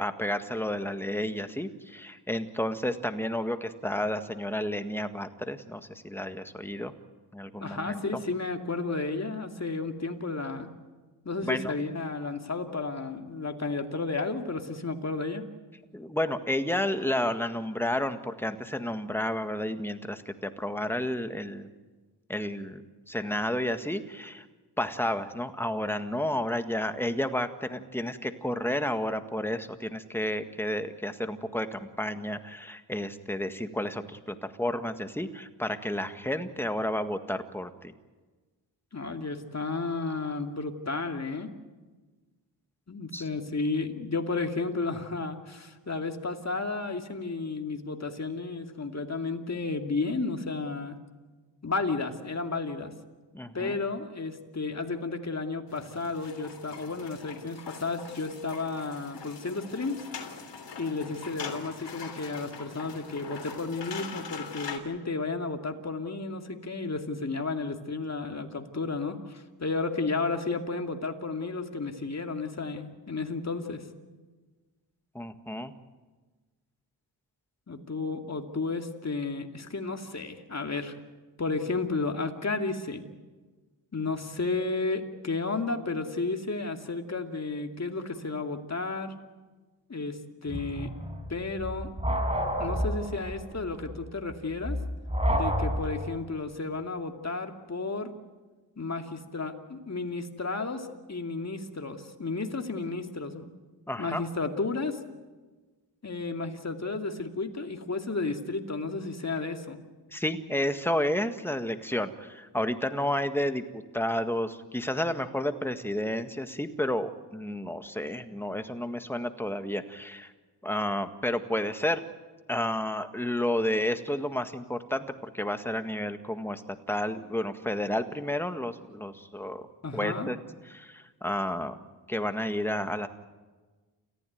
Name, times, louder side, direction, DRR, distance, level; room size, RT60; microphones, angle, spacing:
voice 1, 0.0-6.9 7.3-8.0 11.4-11.7 15.9-21.7 22.3-24.5 24.8-37.9 43.1-43.2 53.3-53.8 75.2-75.7 103.9-104.2 110.1-120.3 120.6-122.0 122.5-126.6 126.9-129.6 129.9-130.4 130.7-131.7 132.1-133.1, left 1 dB, 5° left, 8 dB, 1.7 m, -31 dB
voice 2, 7.6-10.7 11.2-15.4 38.9-41.5 42.9-51.0 51.6-52.9 53.5-60.0 60.8-73.8 77.7-80.9 81.4-83.0 83.9-89.1 89.9-90.9 91.3-91.9 92.6-94.8 95.3-98.1 98.8-103.5 104.0-105.0 106.0-109.8 129.8-130.3, left 3 dB, 35° left, 5 dB, 2.4 m, -32 dB
sound 1, 55.7-64.8, left 5 dB, 70° left, 3.3 m, -42 dB
sound 2, 90.5-96.2, equal, 15° right, 4.4 m, -30 dB
29.0 x 15.0 x 9.3 m, 1.3 s
cardioid pair, 60°, 44 cm